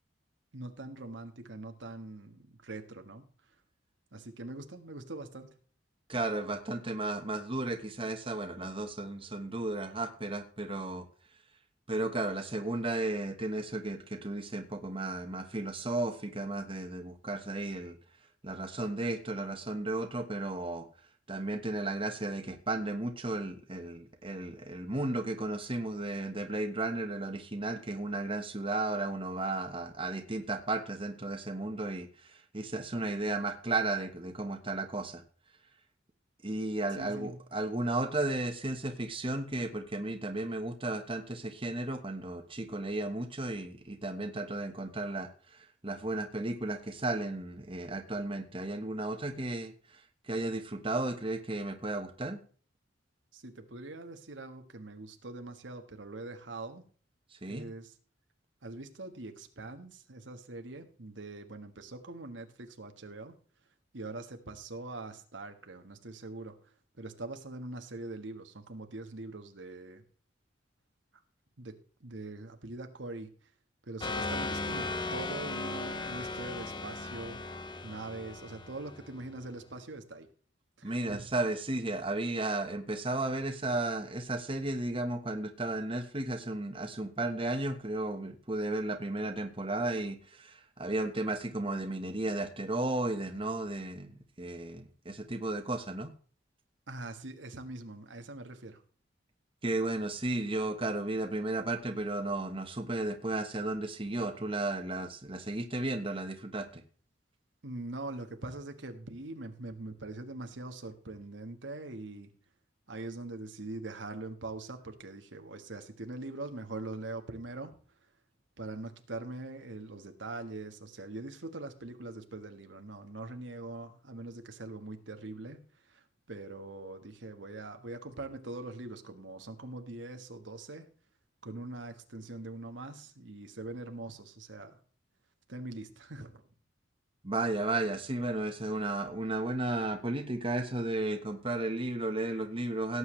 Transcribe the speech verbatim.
no tan romántica, no tan retro, ¿no? Así que me gustó, me gustó bastante. Claro, es bastante más, más dura quizá esa, bueno, las dos son, son duras, ásperas, pero, pero claro, la segunda eh, tiene eso que, que tú dices un poco más, más filosófica, más de, de buscarse ahí el- la razón de esto, la razón de otro, pero también tiene la gracia de que expande mucho el, el- el- el mundo que conocimos de, de Blade Runner, el original, que es una gran ciudad, ahora uno va a, a distintas partes dentro de ese mundo y, y se hace una idea más clara de, de cómo está la cosa. ¿Y al- Sí, algu- sí. alguna otra de ciencia ficción que, porque a mí también me gusta bastante ese género, cuando chico leía mucho y, y también trato de encontrar la- las buenas películas que salen eh, actualmente? ¿Hay alguna otra que, que haya disfrutado y crees que me pueda gustar? Si te podría decir algo que me gustó demasiado, pero lo he dejado, ¿Sí? es, ¿has visto The Expanse? Esa serie de, bueno, empezó como Netflix o H B O y ahora se pasó a Star, creo, no estoy seguro, pero está basada en una serie de libros, son como diez libros de, de, de apellida Corey, pero supuestamente es como todo una, una historia de espacio, naves, o sea, todo lo que te imaginas del espacio está ahí. Mira, sabes, sí, ya había empezado a ver esa, esa serie, digamos, cuando estaba en Netflix hace un, hace un par de años, creo, pude ver la primera temporada y había un tema así como de minería de asteroides, ¿no? De eh, ese tipo de cosas, ¿no? Ah, sí, esa misma, a esa me refiero. Que bueno, sí, yo, claro, vi la primera parte, pero no, no supe después hacia dónde siguió. ¿Tú la, la, la seguiste viendo, la disfrutaste? No, lo que pasa es de que vi, me, me, me pareció demasiado sorprendente y ahí es donde decidí dejarlo en pausa porque dije, o sea, si tiene libros, mejor los leo primero para no quitarme eh, los detalles. O sea, yo disfruto las películas después del libro, no, no reniego, a menos de que sea algo muy terrible, pero dije, voy a, voy a comprarme todos los libros, como son como diez o doce con una extensión de uno más y se ven hermosos, o sea, está en mi lista. Vaya, vaya, sí, bueno, esa es una, una buena política, eso de comprar el libro, leer los libros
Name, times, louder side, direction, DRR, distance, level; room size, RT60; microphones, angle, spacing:
voice 1, 0.5-3.2 4.1-5.5 36.9-37.4 53.3-56.8 57.4-58.0 58.6-63.4 63.9-70.0 71.6-73.3 73.9-77.4 77.8-80.3 80.8-81.3 96.9-98.8 107.6-112.3 112.9-117.8 118.6-130.9 131.4-134.8 135.5-136.4, right 2 dB, 80° right, 6 dB, 1.6 m, -43 dB
voice 2, 6.1-11.0 11.9-18.0 18.4-20.9 21.3-35.2 36.4-45.3 45.8-49.7 50.3-52.4 57.4-57.7 80.8-96.1 99.6-106.8 137.2-143.0, right 2 dB, 30° right, 5 dB, 1.3 m, -34 dB
sound 1, 74.0-79.4, left 3 dB, 25° left, 0.8 m, -37 dB
17.5 x 8.2 x 3.3 m, 0.40 s
head